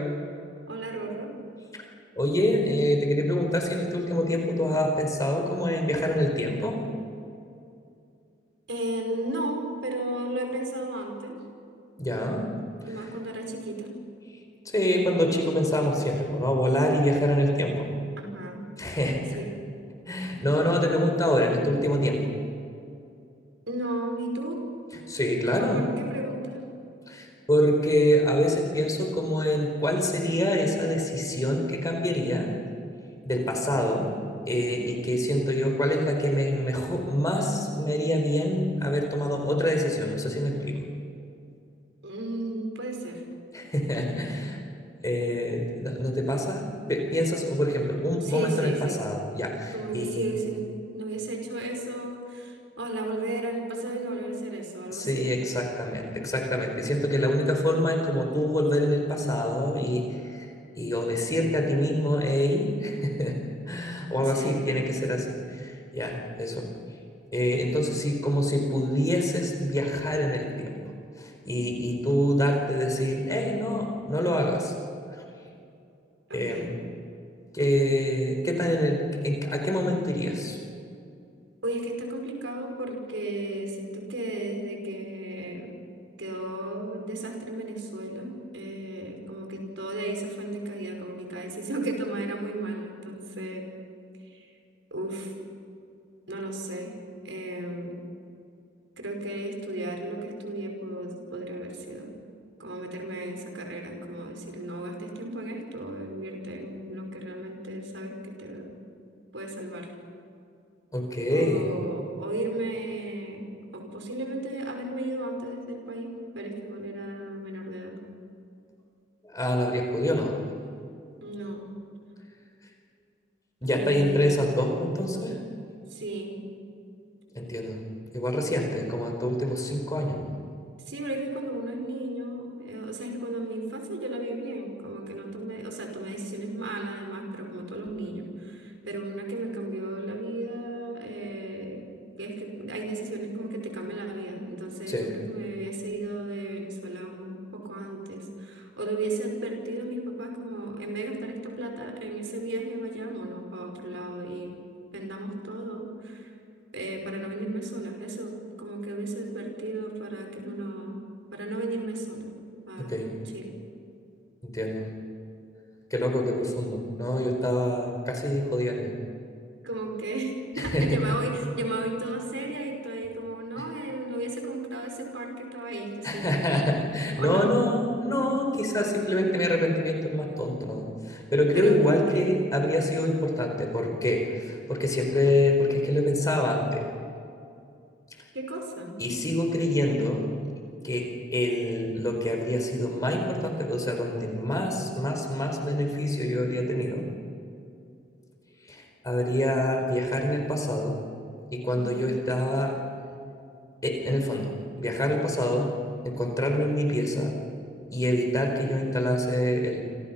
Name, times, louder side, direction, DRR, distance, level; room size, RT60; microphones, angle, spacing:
voice 1, 0.7-1.3 8.7-11.4 12.8-13.9 18.2-18.6 19.3-19.5 23.7-24.6 25.5-26.6 34.7-35.0 42.0-43.2 48.2-49.0 49.7-50.7 50.9-55.3 64.3-64.9 76.3-76.7 81.6-85.7 86.2-93.6 94.3-94.5 94.9-95.4 96.3-97.0 97.2-98.0 99.0-102.1 102.6-108.7 109.3-109.9 111.3-118.0 121.2-121.6 123.6-124.3 125.9-126.4 130.9-141.8 142.2-154.5 154.9-156.3 156.7-161.0 161.3-162.3 162.7-163.5 169.6-176.4 177.2-177.5 181.5-182.2 188.3-188.9 201.7-202.1, right 1 dB, 80° right, 3 dB, 5.5 m, -34 dB
voice 2, 2.1-6.8 12.0-12.5 14.6-17.9 18.8-19.4 20.1-22.2 25.1-25.9 27.1-32.5 33.2-34.1 34.5-40.8 43.5-44.6 45.0-50.2 54.9-60.0 60.3-60.5 60.8-63.4 63.7-66.7 67.3-70.8 71.2-74.7 76.3-76.8 77.5-80.6 110.9-111.7 119.2-120.3 123.6-125.4 127.3-127.8 128.1-130.3 144.9-145.1 162.8-163.1 164.4-164.8 165.9-168.9 170.6-171.0 176.0-186.8 189.0-190.2 190.8-197.1 198.7-201.0 201.5-202.8 203.8-205.7 206.0-207.3 207.9-209.8, left 1 dB, 20° left, 3 dB, 4.6 m, -26 dB
30.0 x 26.0 x 5.8 m, 2.5 s
head